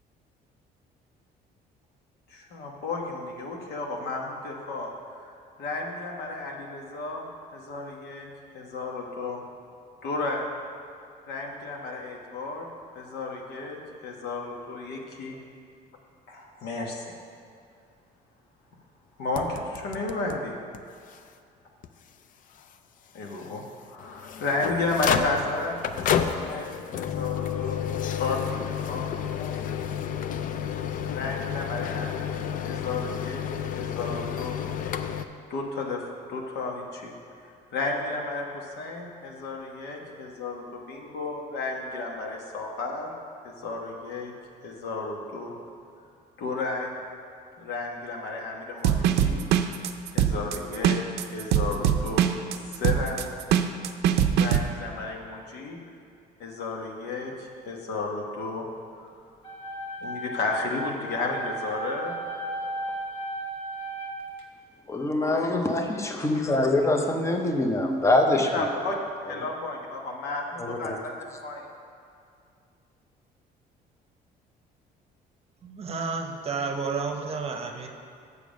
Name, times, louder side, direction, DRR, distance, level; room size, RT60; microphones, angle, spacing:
voice 1, 2.3-4.9 5.2-5.3 5.6-7.3 7.5-9.4 10.0-10.5 11.3-12.7 12.9-15.4 16.3-17.1 19.2-20.5 23.1-27.8 28.1-29.1 31.1-34.6 35.5-36.0 36.3-37.1 37.7-43.1 43.4-44.3 44.6-45.5 46.4-46.9 47.6-49.4 50.1-52.3 52.6-53.3 54.4-55.8 56.4-58.7 59.0-59.1 60.0-62.1 65.2-65.6 68.3-69.0 69.3-71.1 71.4-71.7, left 3 dB, 80° left, 0 dB, 1.3 m, -33 dB
sound 1, 19.4-20.4 20.7-20.8 21.1-21.2 21.8-21.9 24.0-35.2, left 8 dB, 50° left, 0.4 m, -30 dB
sound 2, 48.8-54.6, right 9 dB, 80° right, 0.5 m, -22 dB
sound 3, 59.4-64.4, right 1 dB, 35° left, 1.2 m, -35 dB
voice 2, 64.9-68.7 70.6-71.0, left 2 dB, 15° left, 4 dB, 0.8 m, -24 dB
voice 3, 75.6-77.9, right 4 dB, 35° right, 3 dB, 0.8 m, -31 dB
7.0 x 6.9 x 5.2 m, 2.4 s
cardioid pair, 110°, 17 cm